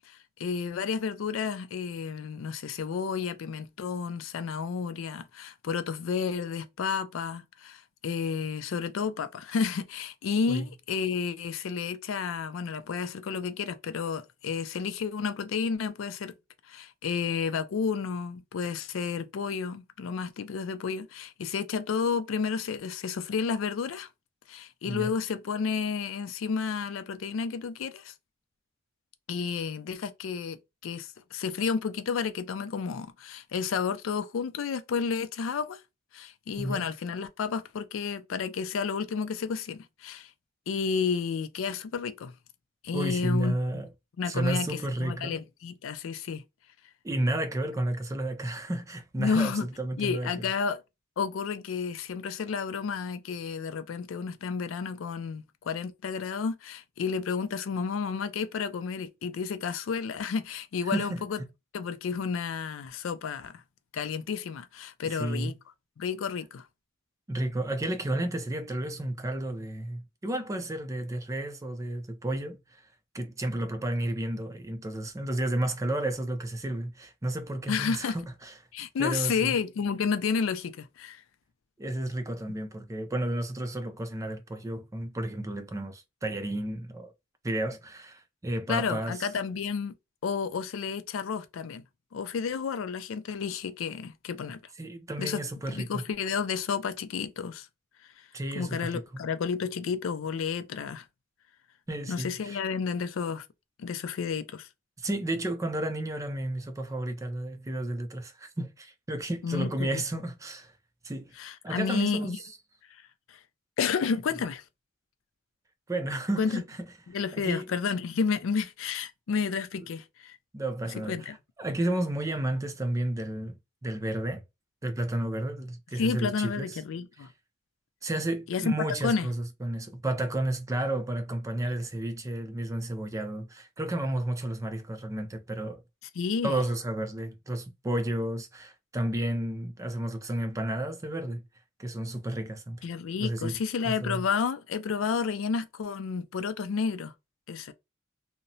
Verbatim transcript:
Eh, varias verduras, eh, no sé, cebolla, pimentón, zanahoria, porotos verdes, papa, eh, sobre todo papa. Uy, Y eh, se le echa, bueno, la puedes hacer con lo que quieras, pero eh, se elige una proteína, puede ser eh, vacuno, puede ser pollo, lo más típico es de pollo, y se echa todo, primero se, se sofríen las verduras y ya. luego se pone encima la proteína que tú quieres y dejas que, que s- se fría un poquito para que tome como el sabor todo junto y después le echas agua y bueno, Ya. al final las papas porque para que sea lo último que se cocine y queda súper rico. Uy, Y sí, un- nada, una suena comida que súper se llama rico. calentita, sí, sí. Y nada que ver con la cazuela de acá. No, Nada, absolutamente y nada que ver. acá ocurre que siempre hacer la broma de que de repente uno está en verano con cuarenta grados y le pregunta a su mamá, mamá, ¿qué hay para comer? Y y te dice cazuela. Igual es un poco triste porque es una sopa calientísima, pero Sí, rico, rico, rico. rico. Aquí el equivalente sería tal vez un caldo de... Igual puede ser de, de res o de, de pollo, que siempre lo preparan hirviendo y entonces en los días de más calor eso es lo que se sirve. No sé por qué hacen eso, No pero sí. sé, como que no tiene lógica. Ese es rico también porque, bueno, de nosotros solo cocinar el pollo, con, por ejemplo, le ponemos tallarín o fideos, eh, Claro, acá papas. también, o, o se le echa arroz también, o fideos o arroz, la gente elige qué, qué ponerle. Sí, De también esos es súper típicos rico. fideos de sopa chiquitos, Sí, es como súper caralo- rico. caracolitos chiquitos o letras. Eh, No sé sí. si allá venden de esos, de esos fideitos. Sí, de hecho, cuando era niño era mi, mi sopa favorita, la de fideos de letras. Creo que solo Mm, qué comía rico. eso. Sí. A Acá también mí, somos... cuéntame, Bueno, cuéntame de los fideos, aquí perdón, es que me, me, me traspiqué. no pasa Sí, nada. cuéntame. Aquí somos muy amantes también del, del verde, del plátano verde, del que se Sí, hace los plátano verde, qué chifles. rico. Se hace Y hacen muchas patacones. cosas con eso. Patacones, claro, para acompañar el ceviche, el mismo encebollado. Creo que amamos mucho los mariscos realmente, pero todo se Sí, usa verde. Los pollos, también hacemos lo que son empanadas de verde, que son súper ricas también. qué No sé rico. Sí, si sí, las las he probado. He probado rellenas con porotos negros. Ese.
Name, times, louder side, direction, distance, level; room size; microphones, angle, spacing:
voice 1, 0.1-16.3 16.7-24.1 24.5-28.1 29.3-30.6 30.8-35.8 36.1-40.3 40.7-42.3 42.8-43.5 44.2-46.4 49.2-49.7 50.0-50.8 51.2-61.4 61.7-63.6 63.9-65.5 66.0-66.6 77.7-78.2 78.7-81.2 88.7-89.9 90.2-91.8 92.1-94.6 95.2-95.4 95.7-97.7 98.5-101.0 102.1-103.4 103.8-104.7 109.4-110.0 111.4-112.4 113.3-113.4 113.8-114.6 116.4-116.6 117.1-120.4 120.9-121.4 125.9-127.3 128.5-128.7 129.0-129.3 136.2-136.6 142.8-147.1 147.5-147.7, left 5 dB, 80° left, 0.4 m, -31 dB
voice 2, 42.9-43.9 44.3-45.4 47.0-50.5 60.8-61.2 65.0-65.6 67.3-72.8 73.1-78.5 79.0-79.6 81.8-87.1 87.4-89.1 94.8-96.0 98.3-99.2 101.9-102.6 105.0-110.7 111.0-111.3 111.6-112.4 115.9-116.8 117.4-117.6 120.5-121.3 121.6-124.4 124.8-126.8 128.0-135.8 136.4-141.4 141.8-142.8 143.2-143.6 143.8-144.2, right 1 dB, 15° right, 0.4 m, -32 dB
2.9 x 2.0 x 2.6 m
head